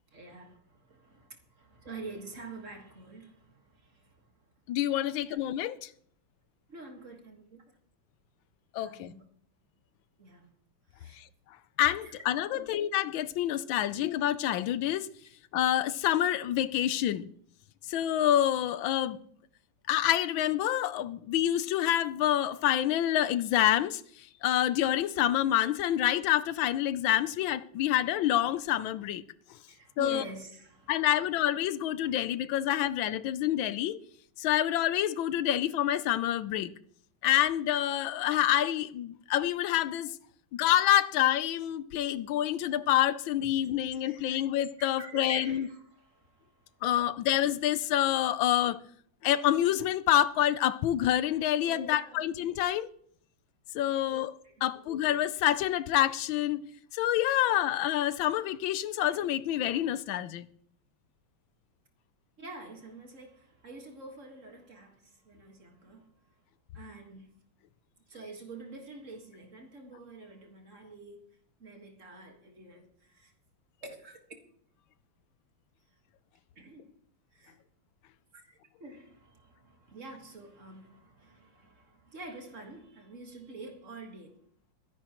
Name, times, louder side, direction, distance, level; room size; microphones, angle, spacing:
voice 1, 0.1-4.3 5.3-5.4 6.7-7.8 8.8-9.3 10.2-10.5 10.9-11.2 12.0-12.1 12.5-12.8 13.8-13.9 29.7-30.9 42.4-42.5 43.4-43.5 43.9-44.3 44.8-46.8 51.6-52.2 53.8-54.1 54.4-54.9 62.4-66.3 66.7-67.3 68.1-71.3 71.6-73.3 73.8-74.2 76.6-77.0 77.3-77.6 78.3-84.4, right 2 dB, 40° right, 2.0 m, -47 dB
voice 2, 4.7-5.9 8.7-9.1 11.2-11.3 11.8-15.1 15.5-17.3 17.9-19.2 19.9-29.2 30.0-30.2 30.9-34.0 34.4-36.7 37.2-40.1 40.5-45.7 46.8-48.8 49.2-52.9 53.7-54.4 54.6-56.6 56.9-60.4, left 12 dB, 90° left, 1.5 m, -27 dB
21.5 x 10.5 x 3.0 m
omnidirectional pair, 2.1 m